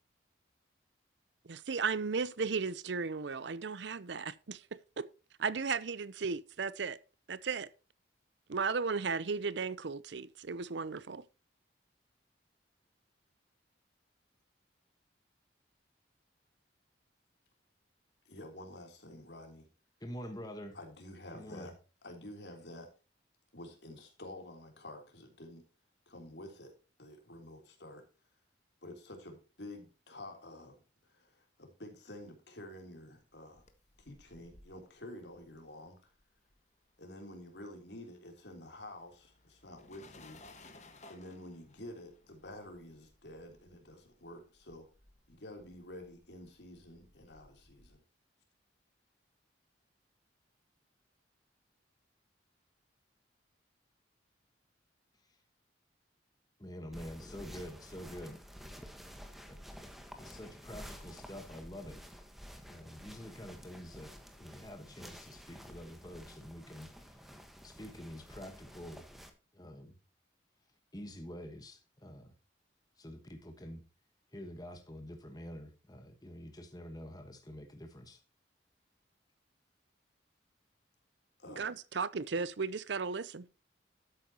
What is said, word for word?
You see, I miss the heated steering wheel. I don't have that. I do have heated seats. That's it. That's it. My other one had heated and cooled seats. It was wonderful. Yeah, one last thing, Rodney. Good morning, brother. I do have that. I do have that was installed on my car because it didn't come with it, the remote start. But it's such a big top, uh, a big thing to carry on your uh, keychain. You don't carry it all year long. And then when you really need it, it's in the house. It's not with you. And then when you get it, the battery is dead and it doesn't work. So you got to be ready in season and out of season. Man, oh man, so good, so good. It's such practical stuff. I love it. Um, these are the kind of things that you know, have a chance to speak with other folks, and we can speak in these practical, um, easy ways, uh, so that people can hear the gospel in a different manner. Uh, you know, you just never know how that's going to make a difference. God's talking to us. We just got to listen.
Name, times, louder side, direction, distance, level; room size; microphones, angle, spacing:
voice 1, 1.5-4.6 5.0-5.1 5.4-7.0 7.3-7.7 8.5-11.2 81.6-83.5, right 5 dB, 70° right, 0.6 m, -35 dB
voice 2, 18.3-19.7 20.7-21.7 22.0-22.9 23.5-25.6 26.1-26.7 27.0-28.0 28.8-33.7 34.0-36.1 37.0-40.4 41.1-44.9 45.3-48.0 81.4-81.8, left 1 dB, 65° left, 3.3 m, -49 dB
voice 3, 20.0-20.8 21.3-21.7 56.6-58.4 59.5-59.6 60.1-62.0 62.7-64.1 64.4-67.2 67.6-69.0 69.5-70.0 70.9-72.3 73.0-73.8 74.3-78.2, equal, 20° left, 1.3 m, -47 dB
sound 1, 33.3-37.0 37.2-48.0, left 2 dB, 40° left, 1.5 m, -60 dB
sound 2, 56.9-69.3, equal, ahead, 1.3 m, -51 dB
12.5 x 8.8 x 2.9 m
head